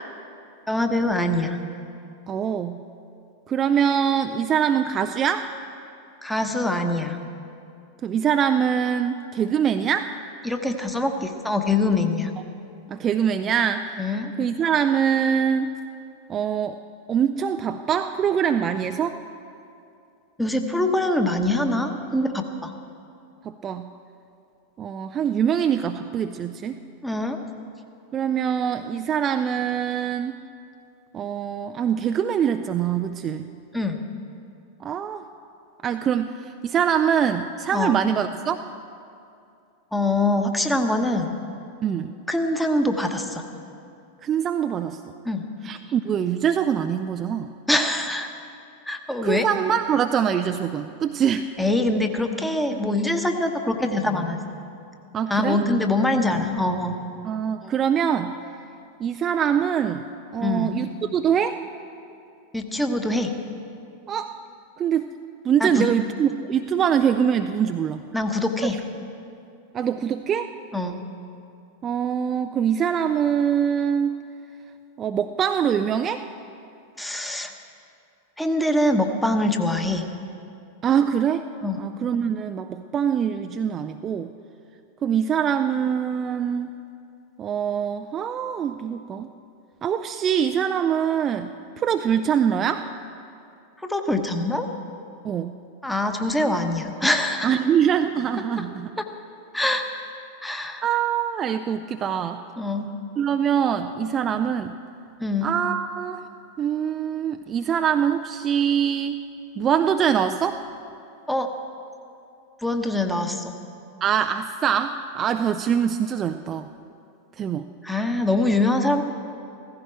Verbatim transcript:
영화 배우 아니야. 어. 그러면 이 사람은 가수야? 가수 아니야. 그럼 이 사람은 개그맨이야? 이렇게 다 써먹겠어. 어, 개그맨이야. 아, 개그맨이야? 응? 그 이 사람은, 어, 엄청 바빠? 프로그램 많이 해서? 요새 프로그램을 많이 하나? 근데 바빠. 바빠. 어, 한 유명이니까 바쁘겠지, 그치? 응? 그러면 이 사람은, 어, 아니, 개그맨이랬잖아, 그치? 응. 아, 아니, 그럼 이 사람은 상을 어. 많이 받았어? 어, 확실한 거는 응. 큰 상도 받았어. 큰 상도 받았어? 응. 뭐야, 유재석은 아닌 거잖아. 어, 큰 왜? 상만 받았잖아, 유재석은. 그치? 에이, 근데 그렇게, 뭐, 유재석이어도 그렇게 대답 안 하지. 아, 아, 그래? 뭐, 근데 뭔 말인지 알아. 어, 어. 어, 그러면 이 사람은, 어, 응. 유튜브도 해? 유튜브도 해. 어? 근데 문제는 구... 내가 유튜브, 유튜브 하는 개그맨이 누군지 몰라. 난 구독해. 아, 너 구독해? 어. 어, 그럼 이 사람은, 어, 먹방으로 유명해? 팬들은 먹방을 좋아해. 아, 그래? 어. 아, 그러면은 막 먹방 위주는 아니고, 그럼 이 사람은, 어, 아, 누굴까? 아, 혹시 이 사람은 프로 불참러야? 프로 불참러? 어. 아, 조세호 아니야. 아니야. 아, 이거 웃기다. 어. 그러면 이 사람은, 음. 아, 음, 이 사람은 혹시 무한도전에 나왔어? 어, 무한도전에 나왔어. 아, 아싸. 아, 나 질문 진짜 잘했다. 대박. 아, 너무 유명한 사람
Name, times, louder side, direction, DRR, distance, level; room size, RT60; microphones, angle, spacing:
voice 1, 0.7-1.6 6.2-7.2 10.4-12.3 14.0-14.3 20.4-22.7 27.0-27.4 33.7-34.0 37.7-38.0 39.9-41.4 42.3-43.4 45.2-45.5 47.7-48.3 48.9-49.5 51.6-54.5 55.3-57.0 57.6-57.7 60.4-60.8 62.5-63.3 65.6-65.9 68.1-68.8 70.7-71.0 77.0-77.5 78.4-80.0 81.6-81.8 93.8-94.7 95.8-97.6 98.6-98.7 99.0-99.1 99.5-99.8 100.4-100.8 102.6-102.9 105.2-105.5 111.3-111.5 112.6-113.5 117.8-119.0, left 2 dB, 5° left, 5 dB, 1.1 m, -24 dB
voice 2, 2.3-2.8 3.5-5.5 8.0-10.1 12.9-13.9 14.4-15.7 16.3-16.8 17.1-19.2 23.4-23.9 24.8-26.8 28.1-30.4 31.1-33.5 34.8-35.2 35.8-38.6 41.8-42.1 44.2-45.0 45.6-47.5 49.2-51.5 55.1-55.6 57.2-58.3 59.0-60.1 60.3-61.6 64.1-64.3 64.8-65.1 65.4-68.0 69.7-70.5 71.8-74.1 75.0-76.2 80.8-81.4 81.7-84.3 85.0-86.8 87.4-89.3 89.8-91.5 91.8-92.9 95.2-95.6 97.4-98.9 100.8-102.4 103.2-104.8 105.4-106.2 106.6-109.2 109.6-110.6 114.0-116.7 117.4-117.6, right 8 dB, 25° right, 7 dB, 0.4 m, -23 dB
15.5 x 15.0 x 4.5 m, 2.5 s
figure-of-eight pair, 90°, 0 cm